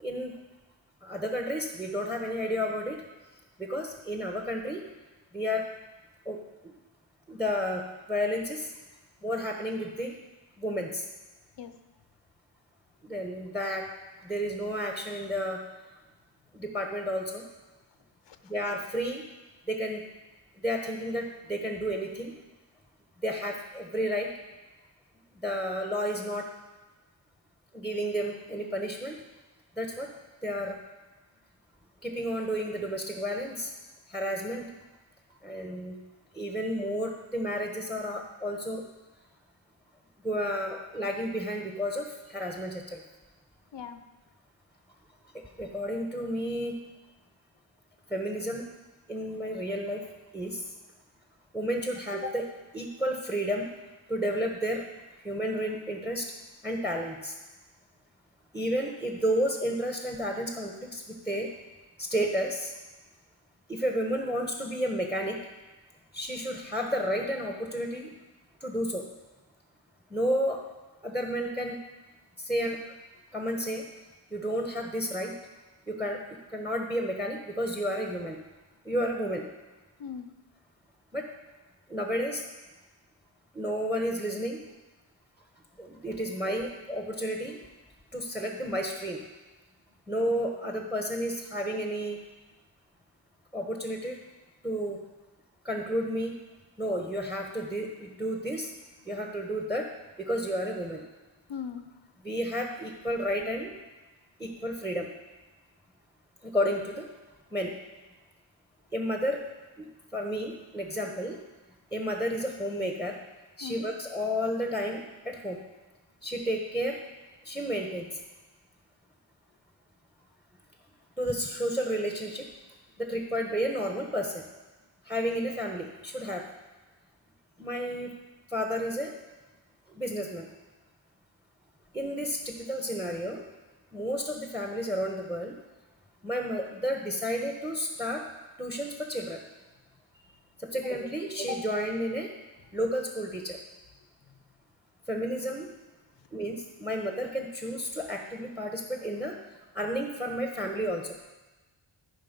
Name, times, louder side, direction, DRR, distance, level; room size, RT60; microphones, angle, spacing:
voice 1, 0.0-0.3 1.0-3.0 3.6-4.8 5.3-5.7 6.2-6.4 6.6-6.7 7.3-7.8 8.1-8.7 9.2-10.1 10.6-11.0 13.0-13.8 14.2-15.6 16.5-17.4 18.4-19.2 19.7-20.0 20.6-22.3 23.2-24.3 25.4-26.5 27.7-29.1 29.8-30.1 30.4-30.8 32.0-33.7 34.1-34.6 35.4-36.0 36.3-38.8 40.2-43.0 45.6-46.8 48.1-48.6 49.1-50.0 50.3-50.6 51.5-52.5 52.7-53.7 54.1-54.8 55.2-56.3 56.6-57.3 58.5-61.5 62.0-62.7 63.7-65.4 66.1-68.1 68.6-69.0 70.1-70.6 71.0-71.8 72.4-72.8 73.3-73.8 74.3-75.3 75.9-76.2 76.5-78.4 78.8-79.4 81.1-81.3 81.9-82.4 83.5-84.6 85.8-87.6 88.1-89.2 90.1-92.2 93.5-94.2 94.6-95.0 95.6-96.3 96.8-98.7 99.1-99.9 100.2-101.0 102.2-103.7 104.4-105.1 106.4-107.1 107.5-107.7 108.9-109.4 109.8-109.9 110.1-111.4 111.9-113.2 113.6-115.6 116.2-117.0 117.4-118.1 121.2-122.5 123.0-124.4 125.1-126.4 127.6-128.1 128.5-129.1 129.9-130.4 131.9-133.4 133.9-135.5 136.2-138.2 138.6-139.4 140.7-142.3 142.7-143.6 145.1-145.7 146.3-149.3 149.7-151.1, equal, 5° right, 2 dB, 1.2 m, -31 dB
voice 2, 43.7-44.1 46.7-46.9 80.0-80.3 101.5-102.0 113.6-113.8, left 7 dB, 60° left, 8 dB, 0.7 m, -40 dB
14.0 x 5.4 x 5.3 m, 1.1 s
wide cardioid pair, 65°, 48 cm